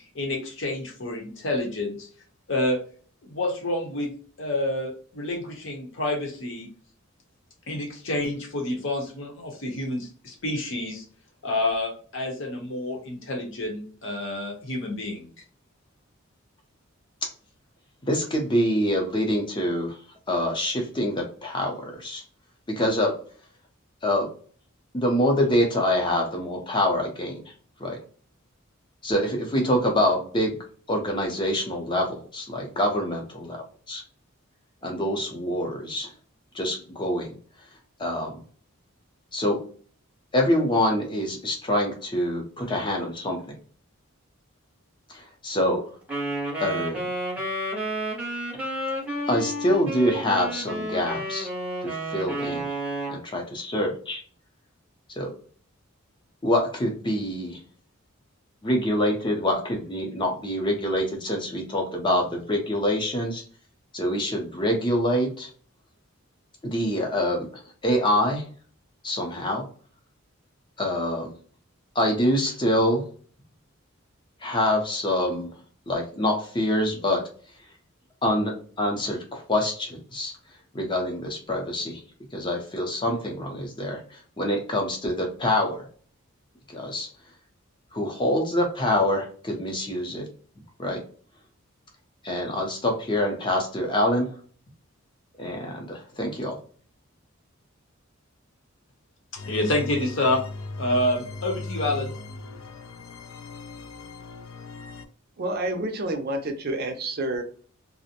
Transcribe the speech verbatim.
in exchange for intelligence. Uh, what's wrong with uh, relinquishing privacy in exchange for the advancement of the human species uh, as an, a more intelligent uh, human being? This could be uh, leading to uh, shifting the powers, because of uh, the more the data I have, the more power I gain, right? So if, if we talk about big organizational levels, like governmental levels, and those wars just going, um, so everyone is, is trying to put a hand on something. So uh, I still do have some gaps to fill in and try to search. So what could be regulated, what could be, not be regulated, since we talked about the regulations. So we should regulate the um, A I somehow. Uh, I do still have some, like, not fears, but unanswered questions regarding this privacy, because I feel something wrong is there when it comes to the power, because who holds the power could misuse it, right? And I'll stop here and pass to Alan, and thank you all. Yeah, thank you, Nisa. Uh, over to you, Alan. Well, I originally wanted to answer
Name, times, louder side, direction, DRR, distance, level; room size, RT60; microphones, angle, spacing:
voice 1, 0.1-2.1 2.5-2.8 3.2-4.1 4.4-6.7 7.7-11.0 11.4-15.3 99.5-100.4 100.8-102.1, left 1 dB, 65° left, 1 dB, 0.8 m, -28 dB
voice 2, 18.1-20.0 20.3-22.2 22.7-23.2 24.0-24.3 24.9-27.4 27.8-28.0 29.0-30.6 30.9-34.0 34.8-36.1 36.5-37.4 38.0-38.4 39.3-39.6 40.3-43.4 45.1-45.8 46.6-47.1 49.3-51.5 51.8-52.7 53.1-54.2 55.2-55.3 56.4-57.6 58.6-63.4 63.9-65.5 66.6-68.4 69.0-69.7 70.8-71.3 71.9-73.0 74.4-75.5 75.9-77.3 78.2-80.3 80.7-82.0 82.3-85.8 86.7-87.1 87.9-90.3 90.8-91.0 92.2-94.3 95.4-96.6, left 1 dB, 25° left, 2 dB, 0.6 m, -25 dB
Wind instrument woodwind instrument, 46.1-53.2, right 1 dB, 5° right, 0.7 m, -31 dB
sound 1, 99.4-105.1, left 2 dB, 80° left, 0.4 m, -37 dB
voice 3, 105.4-107.4, right 1 dB, 45° right, 5 dB, 0.5 m, -29 dB
2.5 x 2.0 x 2.7 m, 0.43 s
head